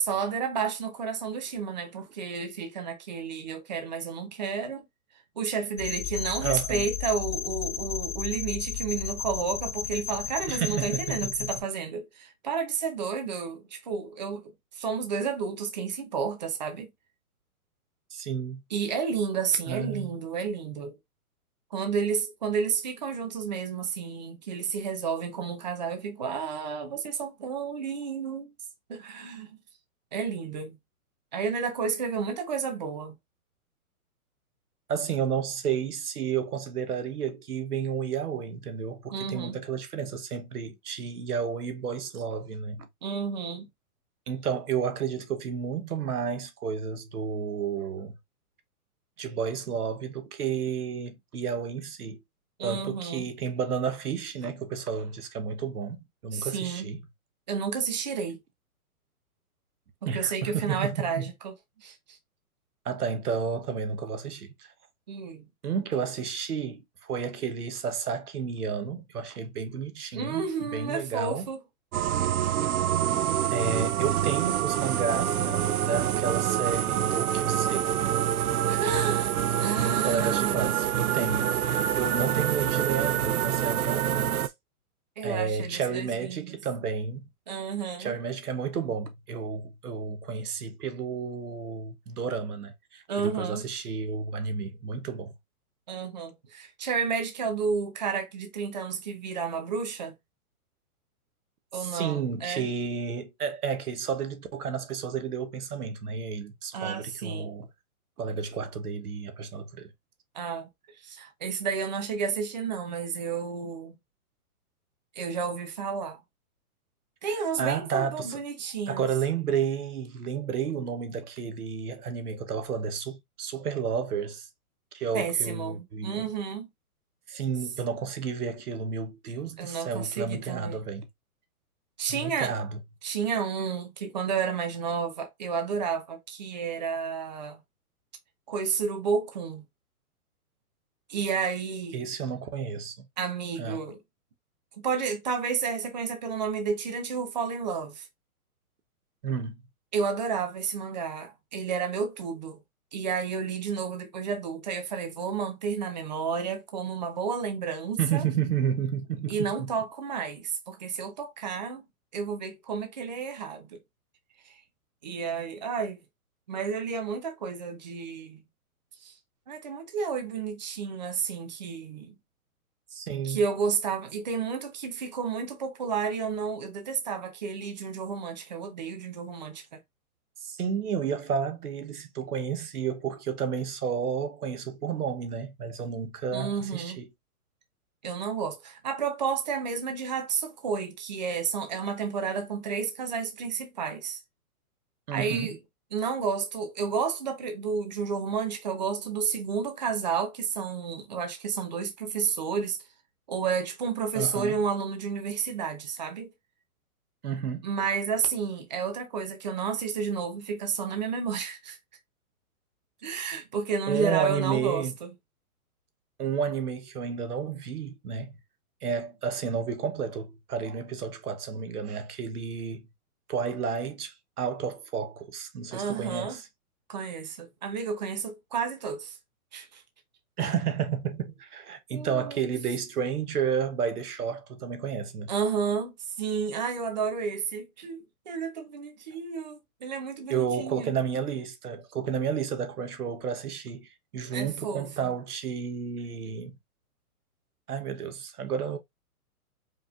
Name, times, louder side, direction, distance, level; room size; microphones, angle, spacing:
voice 1, 0.0-4.9 5.4-16.9 18.7-21.0 21.7-28.5 28.9-29.6 30.1-30.8 31.3-33.2 39.1-39.6 43.0-43.7 52.6-53.3 56.3-56.9 57.5-58.4 60.0-62.2 65.1-65.4 70.1-71.6 78.7-80.8 85.2-86.6 87.5-88.2 93.1-93.6 95.9-100.1 101.7-102.7 106.7-107.5 110.3-110.7 111.0-114.0 115.2-116.2 117.2-119.1 125.1-126.7 129.6-130.8 132.0-132.6 133.0-137.6 138.5-139.6 141.1-142.0 143.2-144.0 144.8-148.1 149.9-152.6 152.9-158.3 159.3-161.8 162.1-163.8 164.4-164.6 165.0-166.0 166.5-168.4 169.0-169.1 169.5-172.1 173.2-179.8 186.3-187.0 188.0-194.2 195.1-195.6 195.9-202.8 203.3-206.3 207.6-211.8 213.0-215.1 225.7-226.4 226.9-229.2 229.5-229.8 231.9-232.5 235.3-240.9 244.3-245.1, right 6 dB, 30° right, 0.7 m, -31 dB
sound 1, 5.8-11.6, left 8 dB, 65° left, 0.9 m, -33 dB
voice 2, 6.4-6.9 10.5-11.3 18.1-18.6 19.7-20.1 34.9-42.9 44.3-48.2 49.2-52.2 52.6-57.0 60.1-61.2 62.8-64.7 65.6-71.5 73.5-77.9 79.6-84.5 85.2-87.3 88.0-95.3 101.7-107.7 108.2-109.9 117.6-118.4 118.9-124.5 124.9-126.3 127.3-131.1 132.1-132.8 141.9-143.1 143.6-143.8 149.2-149.6 158.0-159.7 172.9-173.4 180.4-187.1 195.1-195.6 204.1-204.6 207.2-207.7 213.9-214.9 216.2-218.3 218.8-222.9 223.3-226.4 230.4-235.3 240.3-246.6 247.7-248.8, right 7 dB, 90° right, 1.1 m, -31 dB
sound 2, 71.9-84.5, right 11 dB, 70° right, 0.6 m, -26 dB
4.9 x 3.2 x 2.4 m
hypercardioid pair, 175°, 44 cm